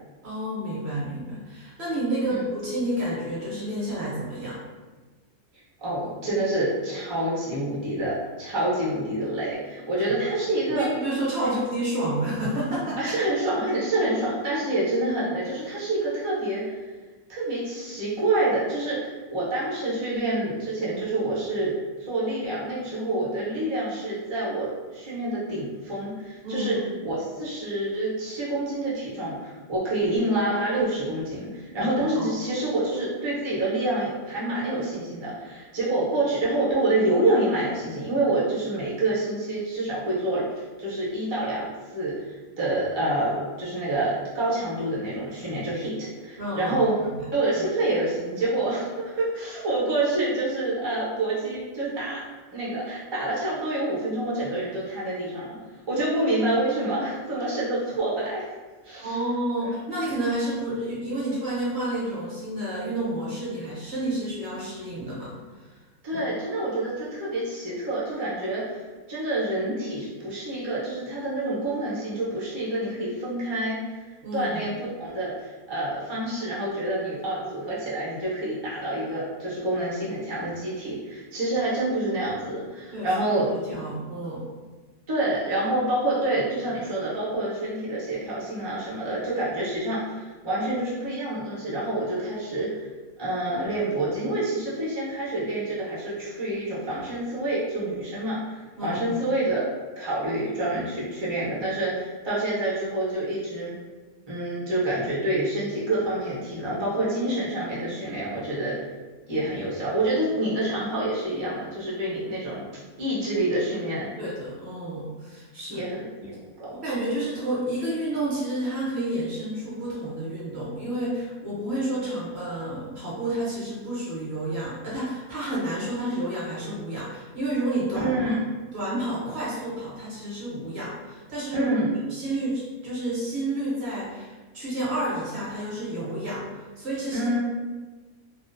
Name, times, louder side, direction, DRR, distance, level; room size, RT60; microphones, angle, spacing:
voice 1, 0.2-4.6 10.7-13.1 26.4-26.9 31.8-32.3 46.4-47.3 47.6-47.7 59.0-65.7 66.1-66.3 74.2-74.7 82.9-84.5 98.8-99.2 114.2-115.9 116.8-128.3 128.7-131.7 132.1-137.3, right 1 dB, 55° right, -6 dB, 0.9 m, -30 dB
voice 2, 5.8-10.9 11.4-11.5 13.0-16.8 17.3-21.7 22.0-26.8 27.0-40.4 40.8-47.0 47.3-52.2 52.5-55.6 55.9-58.5 58.8-59.2 59.6-59.7 66.0-68.8 69.1-74.0 74.3-83.5 85.1-92.9 93.2-99.6 100.0-103.7 104.3-108.7 109.3-112.6 113.0-114.1 115.7-116.8 128.0-128.4 131.5-131.9 137.1-137.4, right 1 dB, 35° right, -8 dB, 0.4 m, -27 dB
2.5 x 2.0 x 2.5 m, 1.3 s
omnidirectional pair, 1.5 m